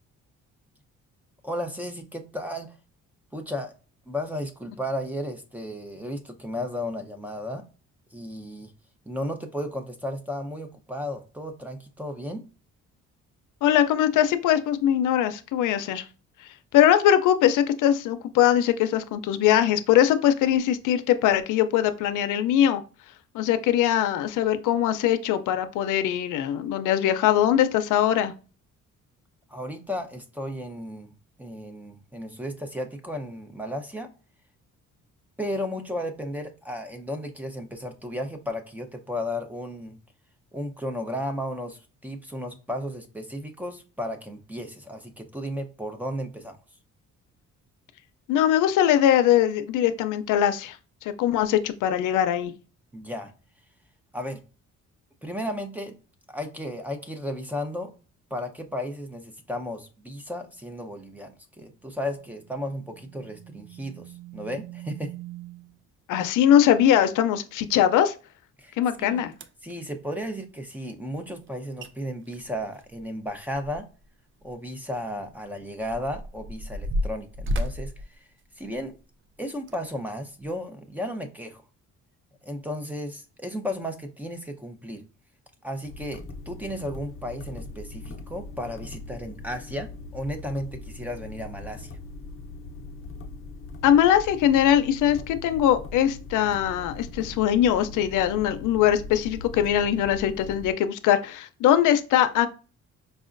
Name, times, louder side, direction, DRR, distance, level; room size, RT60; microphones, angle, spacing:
voice 1, 1.4-2.8 3.3-3.7 4.1-7.7 8.1-8.7 9.1-12.5 29.5-34.1 35.4-40.0 40.5-46.6 52.9-53.3 54.1-54.4 55.2-56.0 56.3-57.9 58.3-65.1 68.6-69.2 69.6-73.9 74.4-78.2 78.6-78.9 79.4-81.6 82.4-85.0 85.6-92.0, equal, 5° right, 6 dB, 0.7 m, -34 dB
voice 2, 13.6-16.1 16.7-22.8 23.3-28.3 48.3-50.8 51.0-52.5 66.1-68.1 68.8-69.3 93.8-102.5, left 10 dB, 85° left, 11 dB, 0.5 m, -21 dB
sound 1, 62.0-65.8, right 18 dB, 80° right, 0.9 m, -44 dB
sound 2, 69.3-69.7 71.5-71.6 71.8-71.9 72.2-74.0 74.4-74.5 75.2-79.0 79.6-79.8 80.4-80.5, equal, 40° right, 0.5 m, -32 dB
sound 3, 85.8-100.7, left 3 dB, 45° left, 0.7 m, -41 dB
4.8 x 2.2 x 2.5 m, 0.35 s
cardioid pair, 90°, 30 cm